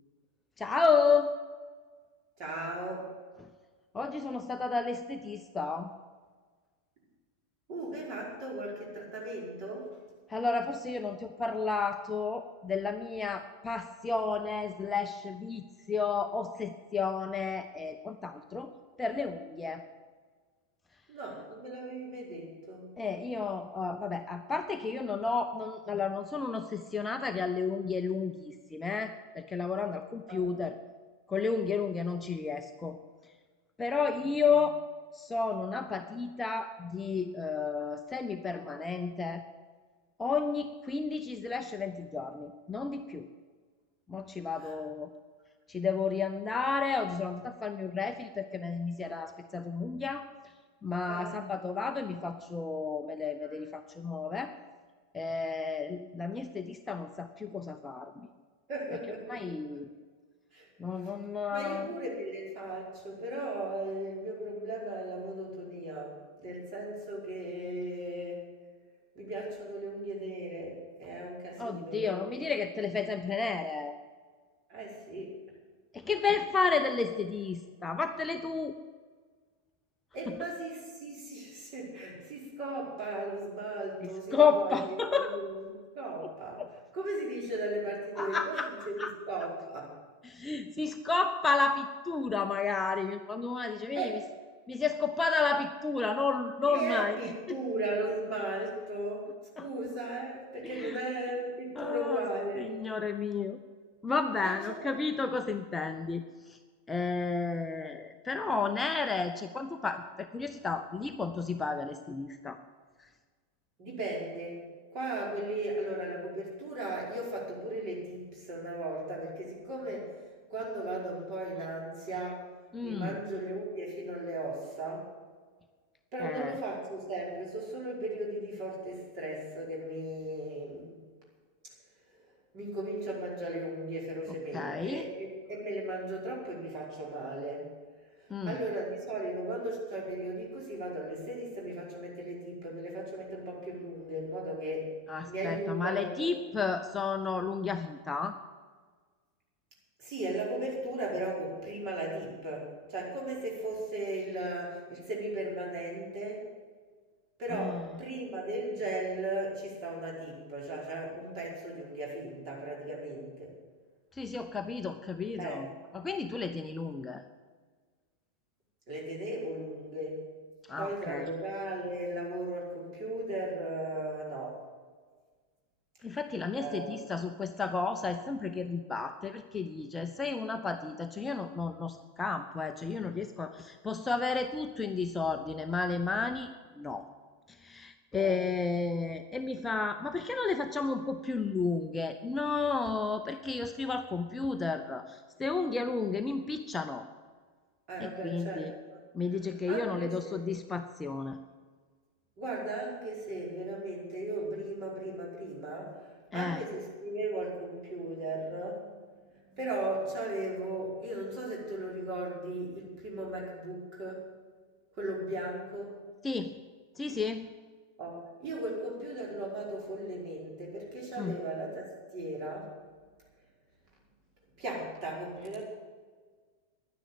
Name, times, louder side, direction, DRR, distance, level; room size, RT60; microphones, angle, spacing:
voice 1, 0.6-1.3 3.9-5.9 10.3-18.7 19.0-19.8 23.0-30.8 31.3-33.0 33.8-34.8 35.1-39.4 40.2-43.3 44.1-45.1 45.7-50.3 50.8-54.5 55.1-58.3 59.3-59.9 60.8-61.9 71.6-74.0 75.9-78.7 84.0-85.4 86.2-86.3 86.6-86.7 88.2-89.1 90.2-94.2 94.7-97.2 99.6-99.7 100.7-101.0 101.8-102.2 102.6-103.6 104.0-106.6 106.9-112.6 122.7-123.2 126.2-126.6 134.5-135.1 138.3-138.6 145.1-148.4 157.5-157.8 164.1-165.7 165.9-167.2 170.7-171.3 176.0-186.5 186.8-187.1 187.5-197.1 198.0-198.7 199.1-201.4 206.3-206.6 216.2-216.6 217.0-217.5 221.2-221.4, left 4 dB, 15° left, 7 dB, 0.7 m, -32 dB
voice 2, 2.4-3.1 7.7-9.9 21.1-22.9 30.3-30.5 34.2-34.3 44.6-44.7 51.1-51.4 53.4-53.5 58.7-59.5 60.5-60.7 60.9-61.1 61.5-68.4 69.2-72.4 74.7-75.4 80.1-86.6 86.9-89.9 93.9-94.2 96.6-99.3 99.6-102.8 104.4-104.9 113.8-114.6 114.9-122.5 122.8-125.1 126.1-131.0 132.2-137.7 138.2-145.0 145.2-146.3 150.0-156.5 157.4-163.6 165.4-165.7 168.9-170.3 170.8-174.6 176.6-177.0 188.2-188.4 197.9-199.0 199.7-200.4 202.4-214.3 215.0-216.0 218.0-221.9 222.1-222.7 224.6-225.6, right 1 dB, 40° right, -2 dB, 5.2 m, -37 dB
11.5 x 10.0 x 8.9 m, 1.5 s
figure-of-eight pair, 90°, 0 cm